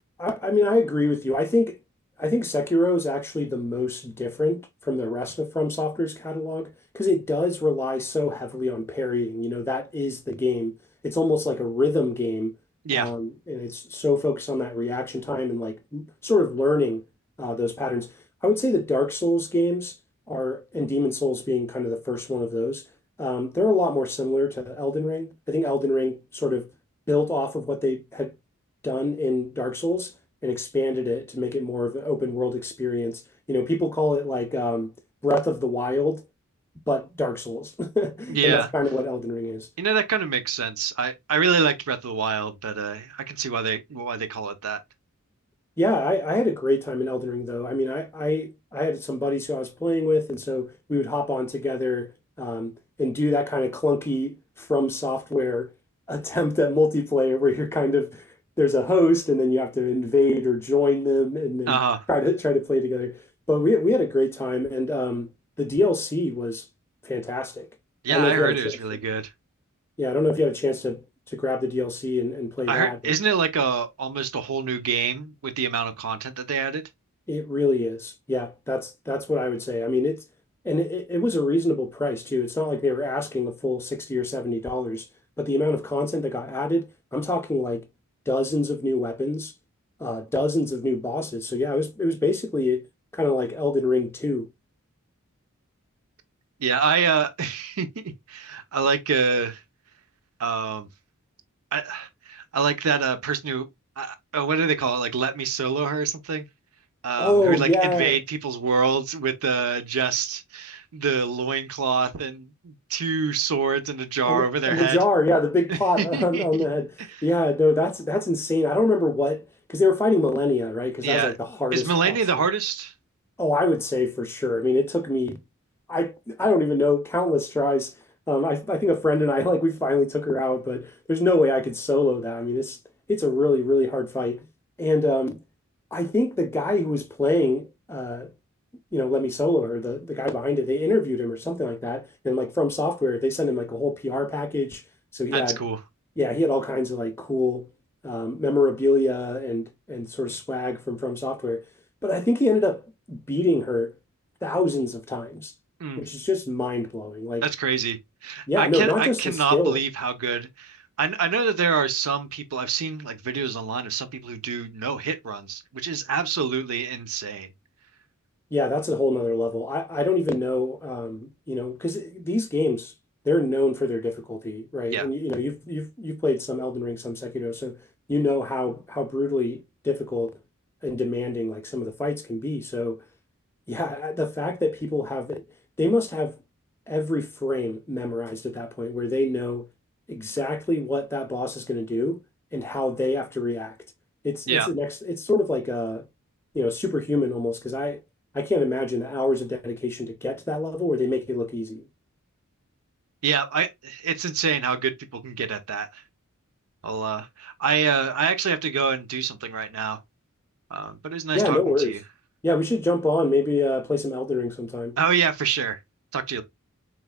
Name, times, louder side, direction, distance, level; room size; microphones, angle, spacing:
voice 1, 0.2-1.8 2.2-10.7 11.0-12.5 12.9-17.0 17.4-18.1 18.4-19.9 20.3-22.8 23.2-26.7 27.1-28.3 28.8-30.1 30.4-33.2 33.5-34.9 35.2-36.2 36.9-39.7 45.8-52.1 52.4-52.7 53.0-55.7 56.1-58.2 58.6-61.8 62.1-63.2 63.5-65.3 65.6-66.6 67.0-67.7 68.1-68.6 70.0-71.0 71.3-73.1 77.3-80.2 80.6-85.0 85.4-87.9 88.3-89.5 90.0-92.8 93.1-94.5 107.2-108.2 114.3-116.9 117.2-122.4 123.4-125.4 125.9-127.9 128.3-132.8 133.1-134.4 134.8-135.4 135.9-138.3 138.9-144.8 145.1-145.6 146.2-147.7 148.0-151.6 152.0-152.8 153.1-153.9 154.4-155.5 156.0-157.4 158.5-159.8 168.5-172.9 173.3-177.8 178.1-180.4 180.8-183.0 183.7-185.4 185.8-186.4 186.9-189.7 190.1-192.2 192.5-193.7 194.2-196.0 196.5-198.0 198.3-201.8 211.3-211.9 212.4-215.0, left 2 dB, 10° left, 0.5 m, -25 dB
voice 2, 38.3-38.7 39.8-44.8 61.7-62.0 68.0-69.3 72.7-76.8 96.6-99.6 100.4-100.9 101.7-103.7 104.0-106.4 107.0-115.0 115.7-116.7 121.0-121.3 121.7-122.9 145.3-145.8 155.8-156.0 157.4-167.5 174.9-175.1 194.5-194.7 203.2-206.0 206.8-210.0 210.7-212.0 215.0-215.8 216.1-216.4, right 6 dB, 90° right, 0.6 m, -25 dB
4.1 x 3.1 x 2.2 m
head